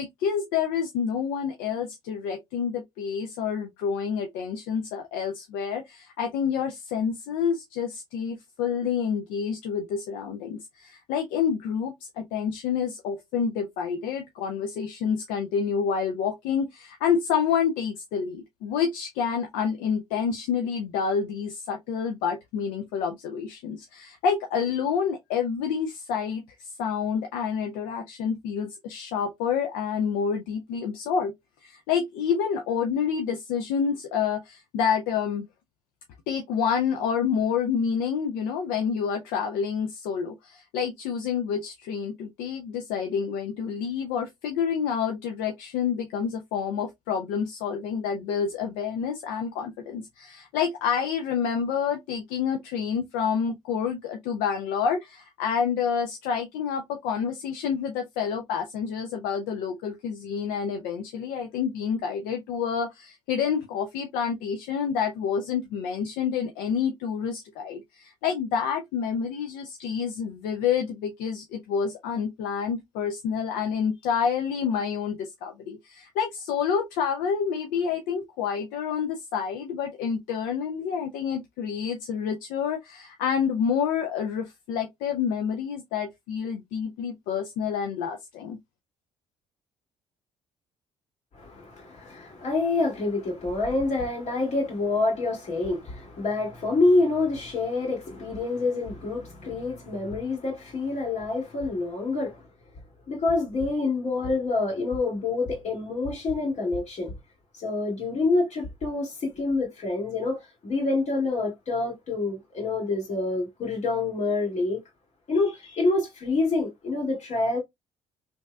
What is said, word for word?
because there is no one else directing the pace or drawing attention so- elsewhere. I think your senses just stay fully engaged with the surroundings. Like in groups, attention is often divided, conversations continue while walking, and someone takes the lead, which can unintentionally dull these subtle but meaningful observations. Like alone, every sight, sound, and interaction feels sharper and more deeply absorbed. Like even ordinary decisions uh, that um, take one or more meaning, you know, when you are traveling solo, like choosing which train to take, deciding when to leave, or figuring out direction becomes a form of problem solving that builds awareness and confidence. Like I remember taking a train from Kurg to Bangalore and uh, striking up a conversation with the fellow passengers about the local cuisine, and eventually I think being guided to a hidden coffee plantation that wasn't mentioned in any tourist guide. Like that memory just stays vivid because it was unplanned, personal, and entirely my own discovery. Like solo travel, maybe I think quieter on the side, but internally, I think it creates richer and more reflective memories that feel deeply personal and lasting. I agree with your points and I get what you're saying. But for me, you know, the shared experiences in groups creates memories that feel alive for longer because they involve, uh, you know, both emotion and connection. So during a trip to Sikkim with friends, you know, we went on a trek to, you know, this uh, Gurudongmar Lake. You know, it was freezing. You know, the trail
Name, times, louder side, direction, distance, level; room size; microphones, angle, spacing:
voice 1, 0.0-31.3 31.6-35.4 36.3-88.6, left 7 dB, 80° left, 0.5 m, -28 dB
voice 2, 91.4-102.4 103.1-107.1 107.5-114.8 115.3-117.6, left 3 dB, 55° left, 1.9 m, -27 dB
3.2 x 2.8 x 2.2 m
hypercardioid pair, 60°, 14 cm